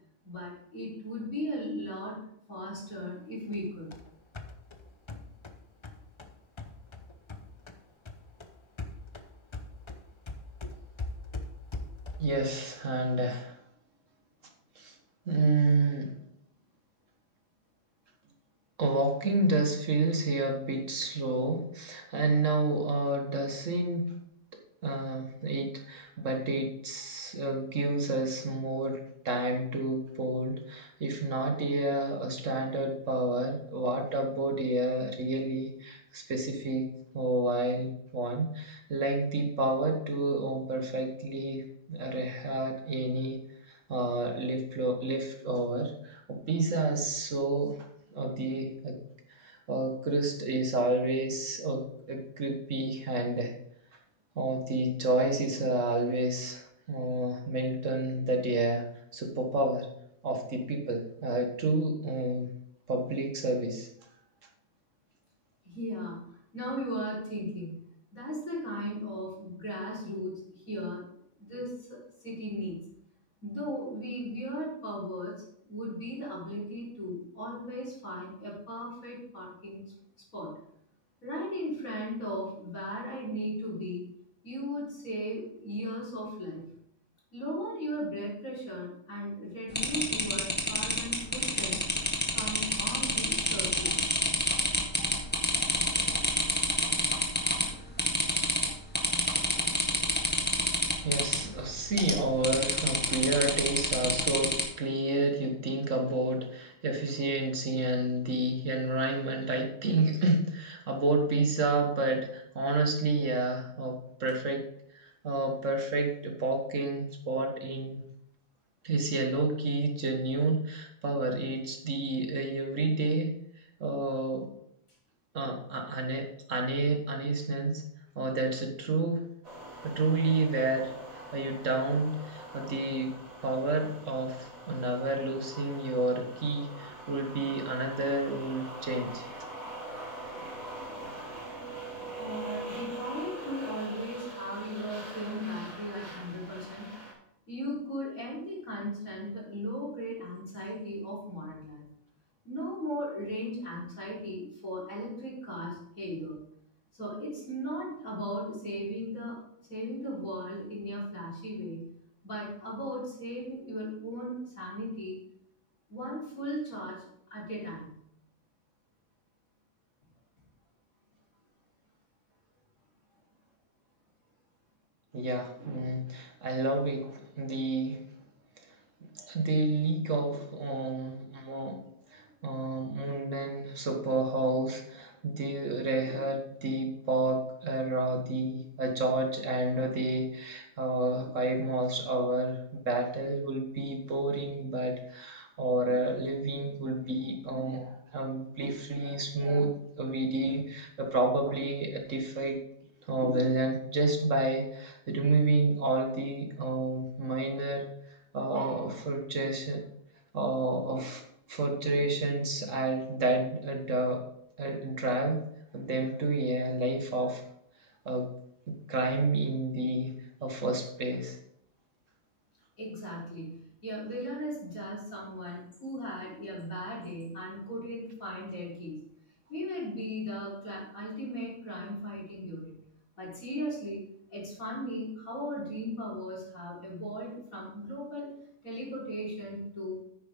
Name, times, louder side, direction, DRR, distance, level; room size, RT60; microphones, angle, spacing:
voice 1, 0.2-2.2 2.5-4.0 65.6-67.8 68.1-71.0 71.4-72.0 72.2-72.9 73.4-79.8 80.3-80.5 81.2-84.0 84.4-86.7 87.3-91.8 92.3-94.1 97.0-97.1 142.2-146.9 147.5-151.8 152.5-156.4 157.0-161.9 162.2-165.2 165.9-168.0 222.8-229.0 229.5-232.8 233.2-234.0 234.3-238.3 238.6-240.0, equal, 85° left, -6 dB, 5.2 m, -37 dB
sound 1, 3.5-7.8 8.1-12.4, left 2 dB, 25° left, 0.7 m, -41 dB
voice 2, 12.2-13.6 14.8-15.0 15.3-16.2 18.8-24.1 24.8-36.9 37.1-43.4 43.7-49.0 49.3-53.5 54.4-58.9 59.1-59.9 60.2-62.5 62.9-63.9 101.0-114.6 114.9-118.0 118.8-124.5 125.3-127.8 128.2-129.3 129.8-133.2 133.4-139.4 175.1-178.0 179.0-202.6 203.0-209.8 210.3-211.2 211.5-214.2 214.6-215.4 215.7-217.4 218.1-218.3 218.7-220.2 220.4-221.4, right 2 dB, 65° right, 3 dB, 1.8 m, -30 dB
sound 2, 89.8-97.7 98.0-98.7 99.0-101.4 102.0-102.2 102.4-104.6, left 1 dB, 5° left, 1.5 m, -27 dB
helicopter start- edit, 129.4-147.1, right 1 dB, 85° right, 4.0 m, -43 dB
9.9 x 9.0 x 3.8 m, 0.72 s
omnidirectional pair, 1.4 m